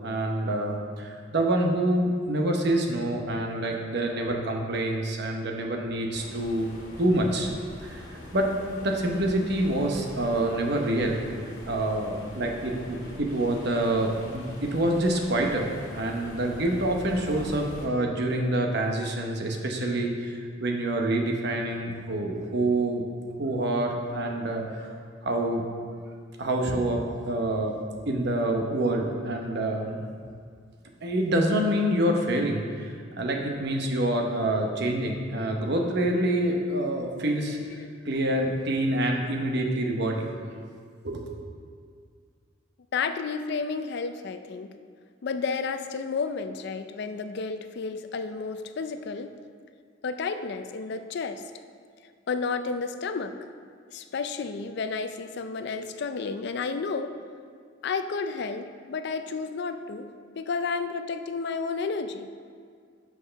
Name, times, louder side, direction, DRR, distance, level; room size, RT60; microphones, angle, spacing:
voice 1, 0.0-6.7 7.0-7.5 7.8-8.1 8.3-8.5 8.8-11.2 11.6-15.7 15.9-23.0 23.4-24.9 25.2-25.6 26.4-27.8 28.1-29.9 31.0-37.6 38.0-40.3 41.0-41.2, right 1 dB, 60° right, 2 dB, 0.9 m, -26 dB
sound 1, 6.1-17.9, left 1 dB, 80° left, 2.1 m, -43 dB
voice 2, 42.9-44.7 45.2-49.3 50.0-51.4 52.3-53.3 53.9-57.2 57.8-60.1 60.4-62.3, left 4 dB, 60° left, 9 dB, 0.4 m, -31 dB
6.2 x 5.5 x 5.7 m, 2.1 s
head